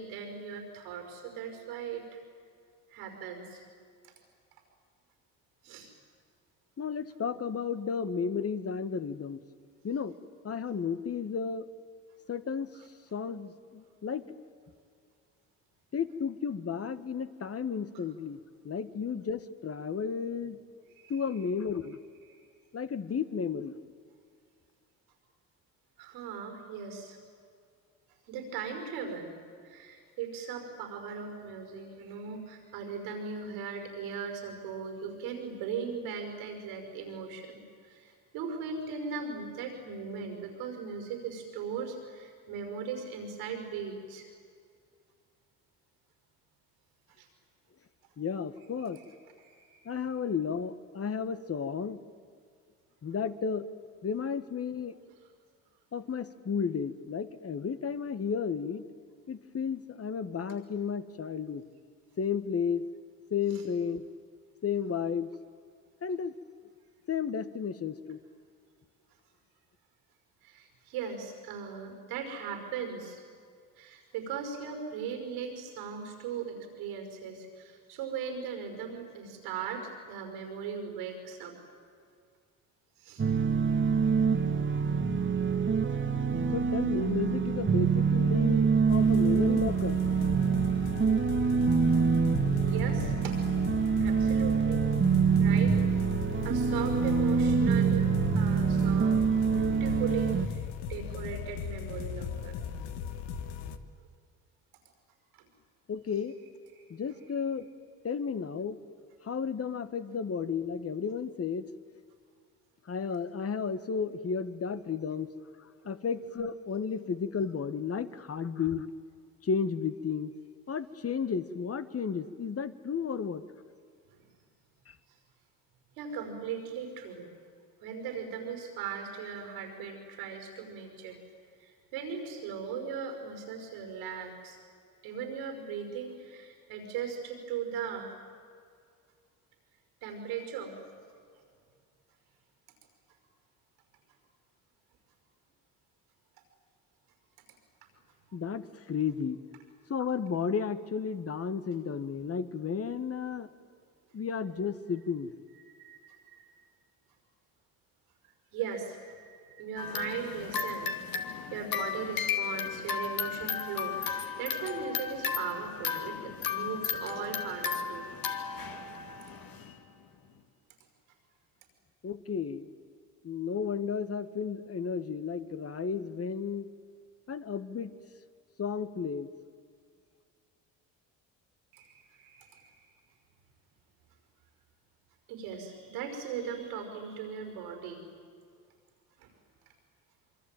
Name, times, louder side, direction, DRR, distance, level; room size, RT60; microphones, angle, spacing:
voice 1, 0.0-2.2 2.9-3.6 4.0-4.1 5.6-5.9 21.0-21.2 22.3-22.4 26.0-27.2 28.3-29.3 29.6-44.3 47.2-47.3 49.4-49.8 63.5-63.6 70.4-73.2 73.8-81.6 83.0-83.2 85.5-85.6 92.6-93.4 94.0-94.8 95.4-95.8 96.4-100.6 100.9-102.6 106.7-106.8 107.2-107.3 126.0-127.3 127.8-131.2 131.6-134.6 135.0-138.1 140.0-140.7 155.6-156.5 158.5-168.1 169.4-169.5 181.7-182.7 185.3-188.1 189.2-189.3, right 6 dB, 80° right, 5 dB, 5.5 m, -38 dB
voice 2, 6.8-9.4 9.8-10.1 10.4-11.7 12.3-12.7 13.1-14.3 15.9-18.4 18.6-20.6 21.1-22.0 22.7-23.7 48.2-49.0 49.8-52.0 53.0-53.7 54.0-55.0 55.9-58.8 59.3-61.6 62.2-62.8 63.3-64.0 64.6-65.3 66.0-66.3 67.1-68.2 86.5-90.0 105.9-106.3 106.9-107.7 108.0-111.7 112.9-115.3 115.8-118.9 119.4-120.3 120.7-123.4 124.9-125.0 148.3-149.4 149.9-153.5 154.1-155.3 172.0-172.7 173.2-176.7 177.3-177.9 178.6-179.3, left 6 dB, 40° left, 12 dB, 1.7 m, -33 dB
sound 1, 83.2-100.5, right 5 dB, 30° right, 1.6 m, -25 dB
sound 2, 88.9-103.8, left 7 dB, 80° left, 1.6 m, -38 dB
sound 3, 159.8-169.8, left 6 dB, 65° left, 2.6 m, -35 dB
26.5 x 24.0 x 9.2 m, 2.1 s
supercardioid pair, 70°, 38 cm